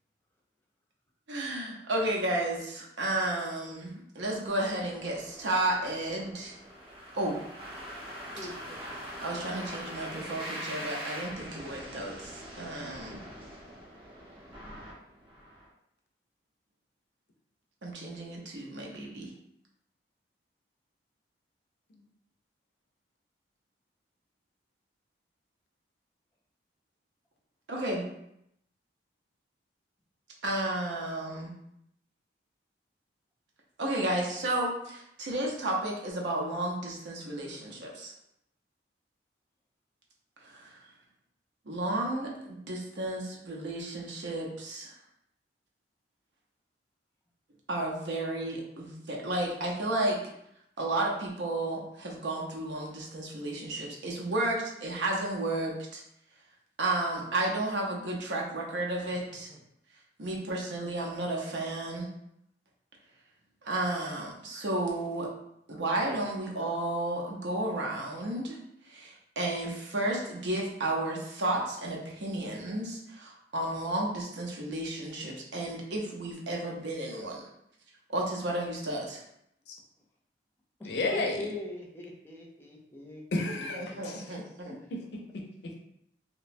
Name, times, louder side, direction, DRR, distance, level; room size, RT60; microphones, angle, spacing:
voice 1, 1.3-6.5 7.1-7.4 9.2-13.2 17.8-19.3 27.7-28.1 30.4-31.5 33.8-38.1 40.4-40.8 41.7-44.9 47.7-50.2 50.8-56.0 56.8-59.5 60.2-62.1 63.6-65.3 65.7-68.6 68.9-77.5 78.1-79.2 83.7-84.7, right 1 dB, 85° right, -1 dB, 0.6 m, -32 dB
sound 1, 4.5-15.6, equal, 30° right, 0.6 m, -43 dB
voice 2, 8.3-8.9 53.0-53.1 59.5-59.6 80.8-84.1 84.8-84.9, left 2 dB, 15° left, -1 dB, 0.4 m, -42 dB
voice 3, 80.9-81.4 83.3-84.3 84.9-85.8, left 2 dB, 70° left, 2 dB, 0.5 m, -33 dB
2.8 x 2.1 x 2.5 m, 0.77 s
head